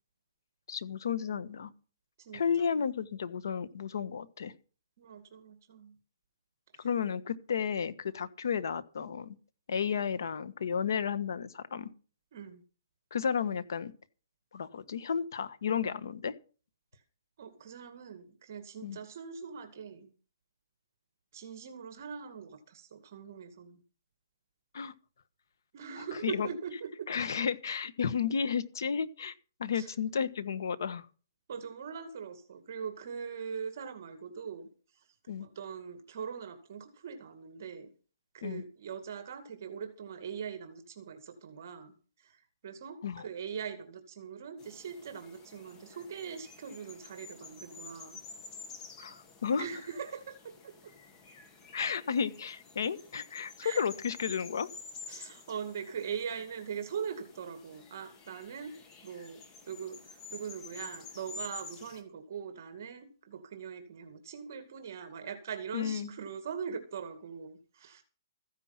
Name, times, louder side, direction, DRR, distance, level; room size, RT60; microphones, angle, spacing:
voice 1, 0.7-1.7 2.3-4.5 6.8-9.4 9.7-11.9 13.1-13.9 14.5-16.3 18.8-19.0 24.7-24.9 26.0-26.5 27.1-29.3 29.6-31.1 35.3-35.5 38.4-38.6 43.0-43.3 49.0-49.7 51.7-54.7 65.7-66.1, left 7 dB, 65° left, 15 dB, 1.4 m, -32 dB
voice 2, 2.2-2.7 5.0-6.0 6.7-6.9 10.0-10.1 12.3-12.6 17.4-20.1 21.3-23.8 25.7-27.1 29.7-29.9 31.5-34.7 34.9-35.0 35.4-37.9 38.3-48.2 49.5-50.9 53.6-53.8 55.1-58.7 59.0-68.0, right 7 dB, 45° right, 7 dB, 2.3 m, -42 dB
sound 1, 44.6-62.0, left 4 dB, 20° left, 1.8 m, -50 dB
15.0 x 10.0 x 6.0 m, 0.38 s
hypercardioid pair, 170°, 2 cm